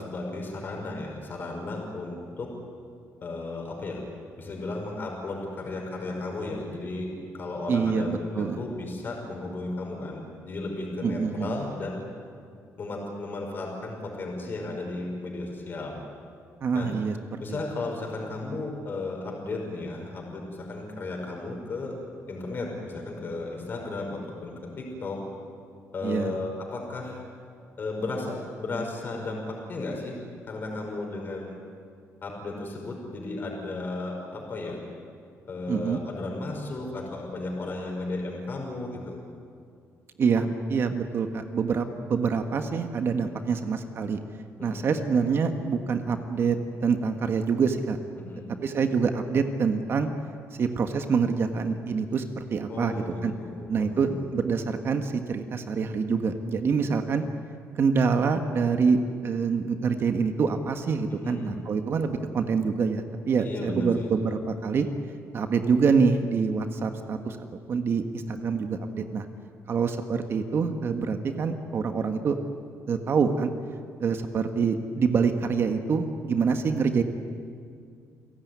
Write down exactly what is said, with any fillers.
sebagai sarana ya, sarana untuk uh, apa ya, bisa dibilang mengupload karya-karya kamu ya. Jadi kalau orang Iya, ada itu betul. bisa menghubungi kamu kan. Jadi lebih ke Mhm mhm. netral dan meman- memanfaatkan potensi yang ada di media sosial. Ah, Nah, iya seperti bisa itu. kalau misalkan kamu eh, update nih ya, update misalkan karya kamu ke internet, misalkan ke Instagram ataupun ke TikTok, Iya. eh, apakah eh, berasa berasa dampaknya nggak sih karena kamu dengan update tersebut jadi ada apa ya, eh, Mhm. orderan masuk atau banyak orang yang nge-D M kamu gitu? Iya iya betul, Kak. Beberap beberapa sih ada dampaknya sama sekali. Nah, saya sebenarnya bukan update tentang karya juga sih, Kak, tapi saya juga Mhm. update tentang si proses mengerjakan ini tuh seperti apa gitu Oh kan. Nah, itu gitu. berdasarkan si cerita sehari-hari juga. Jadi misalkan kendala dari, eee, ngerjain ini tuh apa sih gitu kan. Nah, kalau itu kan lebih ke konten juga ya, tapi ya Iya saya benar beber sih. beberapa kali nge-update juga nih di WhatsApp status ataupun di Instagram juga update. Nah, kalau seperti itu, eee, berarti kan orang-orang itu, eee, tahu kan, eee, seperti di balik karya itu gimana sih ngerjain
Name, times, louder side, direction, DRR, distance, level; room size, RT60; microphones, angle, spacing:
voice 1, 0.0-2.5 3.2-4.0 4.4-7.1 7.3-12.0 12.8-16.0 16.7-16.9 17.4-22.0 22.3-25.2 25.9-27.2 27.8-30.2 30.5-31.6 32.2-34.8 35.5-39.2 44.6-44.8 48.2-48.5 52.7-54.2 61.1-61.5 63.4-64.1, left 2 dB, 40° left, 0 dB, 5.3 m, -34 dB
voice 2, 7.7-8.6 11.0-11.6 16.6-17.6 26.0-26.4 35.7-36.0 40.2-44.2 44.6-48.0 48.6-50.1 50.6-53.3 53.7-57.2 57.7-64.9 65.3-69.2 69.7-72.4 72.9-73.5 74.0-77.0, right 5 dB, 45° right, 7 dB, 1.6 m, -26 dB
29.5 x 17.0 x 9.6 m, 2.3 s
cardioid pair, 145°, 6 cm